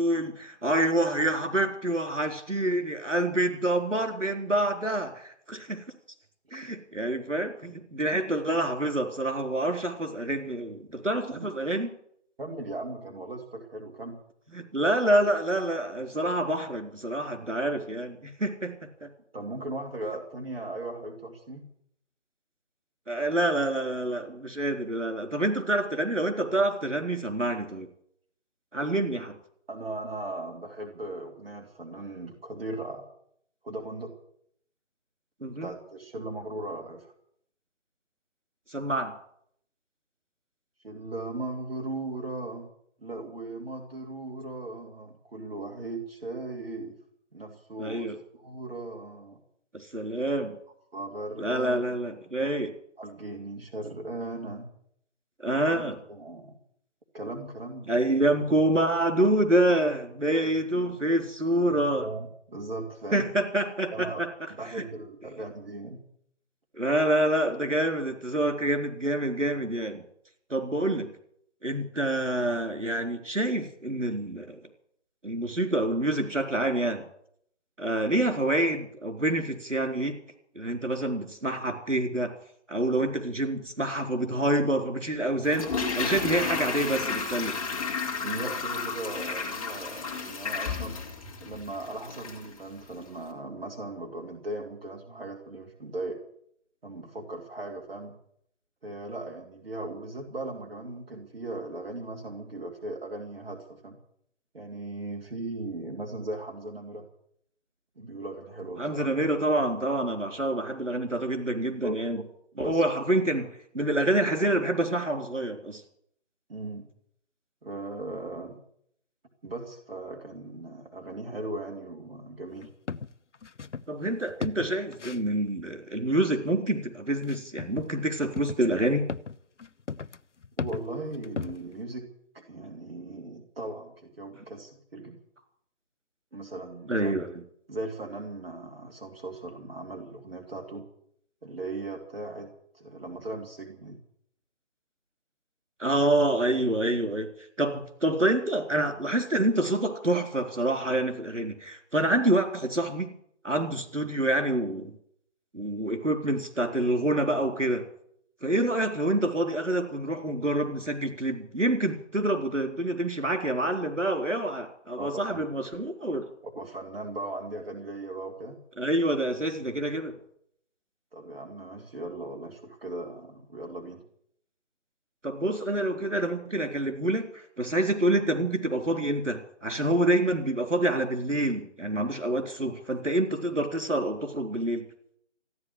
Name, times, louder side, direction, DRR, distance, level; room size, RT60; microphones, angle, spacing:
voice 1, 0.0-5.8 6.5-11.9 14.5-19.1 23.1-27.9 28.7-29.3 35.4-35.7 38.7-39.1 47.8-48.1 49.7-50.6 51.4-52.7 55.4-55.9 57.9-62.1 63.1-64.3 66.7-70.0 70.5-71.1 71.6-74.6 75.2-77.0 77.8-80.2 80.6-82.3 82.7-85.7 85.9-87.6 108.8-112.2 112.6-115.8 123.9-129.0 136.9-137.3 145.8-147.3 147.6-153.2 153.4-154.9 155.5-157.8 158.4-166.3 168.8-170.1 175.2-184.9, right 1 dB, 90° right, 5 dB, 4.1 m, -27 dB
voice 2, 12.4-14.2 19.3-21.6 29.7-33.0 33.6-34.1 35.6-37.1 40.8-42.7 43.0-47.0 47.3-49.4 50.9-51.9 53.0-54.7 55.7-56.6 57.1-58.0 60.3-61.4 61.7-63.3 63.9-64.2 64.6-66.0 88.2-91.0 91.4-96.2 96.8-98.1 98.8-104.0 104.5-107.0 108.0-109.1 111.8-112.0 112.5-112.8 116.5-116.9 117.6-118.6 119.4-122.7 130.6-132.1 132.3-135.2 136.3-137.2 137.7-140.9 141.4-142.5 142.7-144.0 165.0-165.5 166.5-168.6 171.1-174.0, right 2 dB, 55° right, 1 dB, 2.8 m, -38 dB
Toilet flush, 85.4-92.5 92.8-92.9, left 5 dB, 30° left, 2.7 m, -32 dB
sound 1, 122.6-123.9 124.2-125.3 127.2-127.9 128.2-131.8, left 5 dB, 80° left, 0.7 m, -36 dB
15.5 x 9.7 x 9.5 m, 0.68 s
figure-of-eight pair, 155°, 36 cm